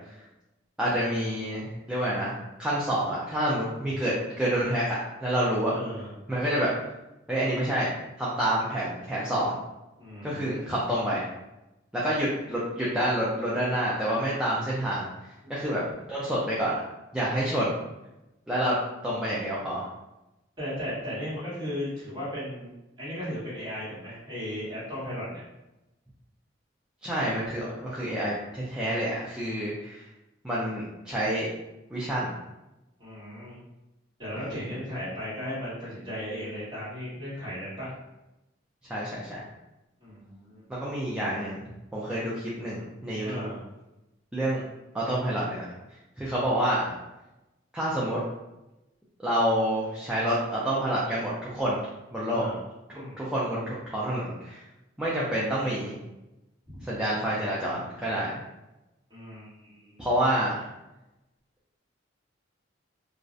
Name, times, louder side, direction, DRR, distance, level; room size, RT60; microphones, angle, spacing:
voice 1, 0.8-5.8 6.3-6.7 7.3-7.9 8.2-9.5 10.2-11.2 11.9-15.0 15.5-15.8 16.1-16.7 17.1-17.7 18.5-18.8 19.0-19.8 27.0-30.0 30.4-31.5 31.9-32.3 34.4-34.6 38.9-39.4 40.7-41.6 41.9-43.5 44.3-44.6 44.9-45.6 46.2-46.9 47.7-48.2 49.2-51.8 52.1-52.5 53.2-54.6 55.0-55.9 56.8-58.4 60.0-60.6, right 1 dB, 5° right, -8 dB, 0.3 m, -28 dB
voice 2, 5.7-6.1 10.0-10.7 15.4-15.5 20.6-25.4 27.2-27.4 33.0-33.6 34.2-37.9 40.0-40.7 43.2-43.6 52.3-52.6 52.9-53.2 56.7-56.8 59.1-60.1, equal, 25° right, -10 dB, 1.3 m, -36 dB
2.4 x 2.0 x 2.5 m, 0.96 s
head